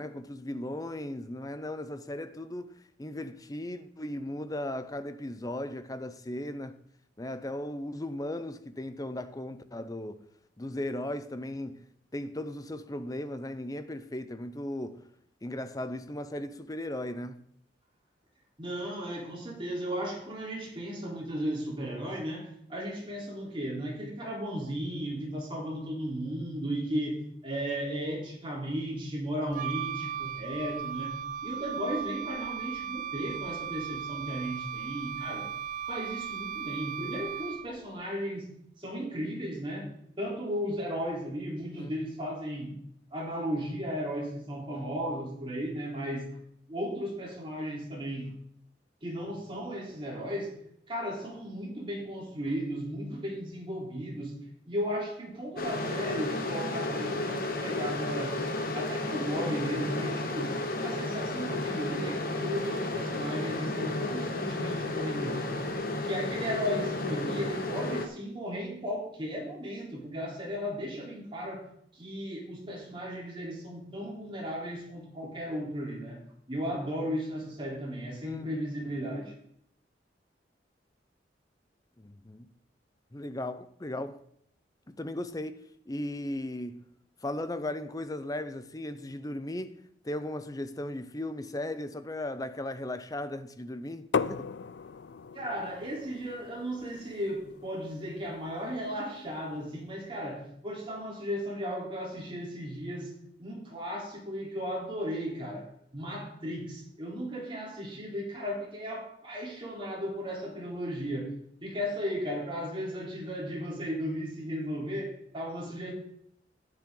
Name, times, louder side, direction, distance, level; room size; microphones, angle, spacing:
voice 1, 0.0-6.8 7.2-10.2 10.6-11.9 12.1-15.1 15.4-17.4 41.8-41.9 78.2-78.5 82.0-82.5 83.1-84.2 84.9-86.9 87.2-94.5, left 1 dB, 20° left, 0.6 m, -37 dB
voice 2, 18.6-31.1 31.4-35.5 35.9-38.5 38.8-39.9 40.2-42.7 43.1-46.3 46.7-48.3 49.0-50.6 50.9-54.4 54.7-58.4 58.7-60.5 60.8-65.5 66.0-71.6 71.9-76.2 76.5-79.3 95.3-103.1 103.4-105.7 105.9-111.3 111.6-115.9, equal, 30° right, 3.7 m, -35 dB
Wind instrument woodwind instrument, 29.5-37.8, right 8 dB, 45° right, 0.3 m, -37 dB
sound 1, 55.6-68.1, left 2 dB, 55° left, 1.4 m, -32 dB
sound 2, 94.1-99.8, left 5 dB, 75° left, 0.4 m, -38 dB
11.0 x 9.8 x 3.9 m
head